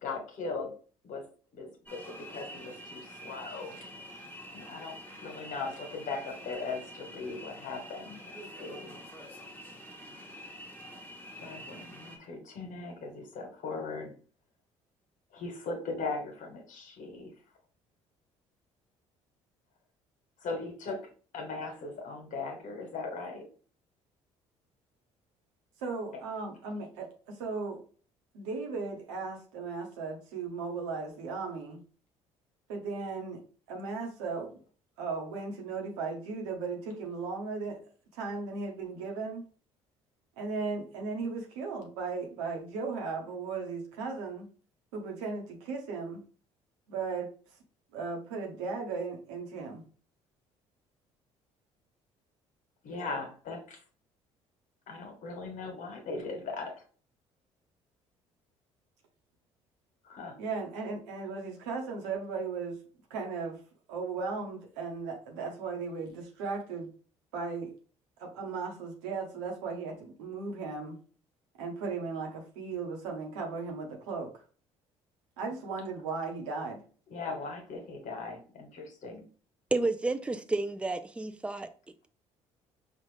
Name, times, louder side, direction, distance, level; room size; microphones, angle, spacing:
voice 1, 0.0-0.7 1.0-1.3 1.5-3.9 4.5-8.9 11.4-14.1 15.3-17.3 20.4-23.4 52.8-53.8 54.9-56.8 60.0-60.4 77.1-79.2, left 3 dB, 60° left, 1.3 m, -39 dB
London Underground Tube Station Alarm, 1.9-12.2, equal, 10° left, 1.1 m, -47 dB
voice 2, 25.8-27.8 28.3-31.8 32.7-33.4 33.7-34.6 35.0-37.8 38.1-39.4 40.4-44.5 44.9-46.2 46.9-47.3 47.9-49.8 60.4-62.8 63.1-63.6 63.9-66.9 67.3-67.7 68.2-71.0 71.6-74.3 75.4-76.8, right 4 dB, 85° right, 1.1 m, -36 dB
voice 3, 79.7-81.7, right 2 dB, 10° right, 0.5 m, -30 dB
5.1 x 2.5 x 3.2 m
hypercardioid pair, 60°, 15 cm